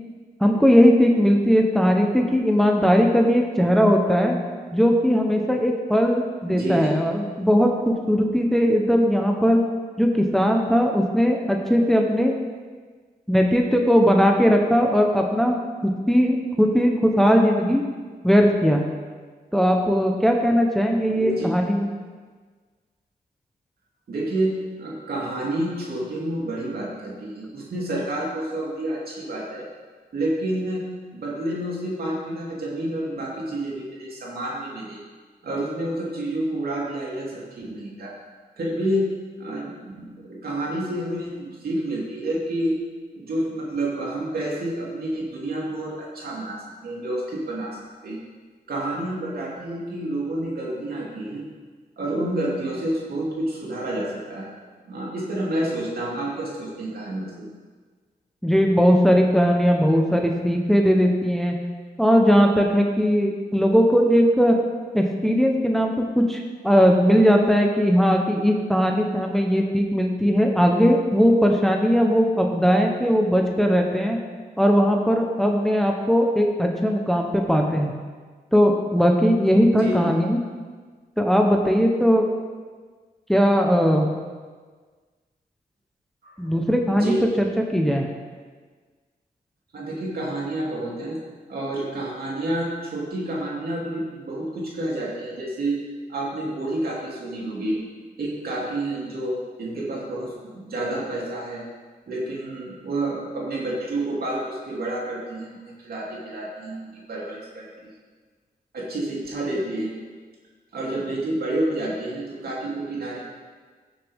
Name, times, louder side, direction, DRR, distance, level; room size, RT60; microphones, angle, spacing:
voice 1, 0.4-4.4 4.7-9.6 10.0-12.3 13.3-15.6 16.1-17.8 18.2-18.8 19.5-21.9 58.4-61.5 62.0-64.5 64.9-74.2 74.6-77.9 78.5-80.4 81.2-82.3 83.3-84.1 86.4-87.5 87.7-88.1, equal, ahead, 1 dB, 1.1 m, -19 dB
voice 2, 6.5-6.9 21.2-21.5 24.1-29.7 30.1-30.8 31.1-35.0 35.4-38.1 38.6-39.1 39.4-42.8 43.1-48.2 48.7-51.5 52.0-54.5 54.8-57.5 79.7-80.1 86.2-86.6 86.9-87.3 89.7-91.2 91.5-95.8 96.1-97.8 98.2-101.6 102.1-107.7 108.7-110.0 110.7-113.2, right 1 dB, 70° right, -5 dB, 3.2 m, -29 dB
15.5 x 7.0 x 3.7 m, 1.5 s
cardioid pair, 70°, 16 cm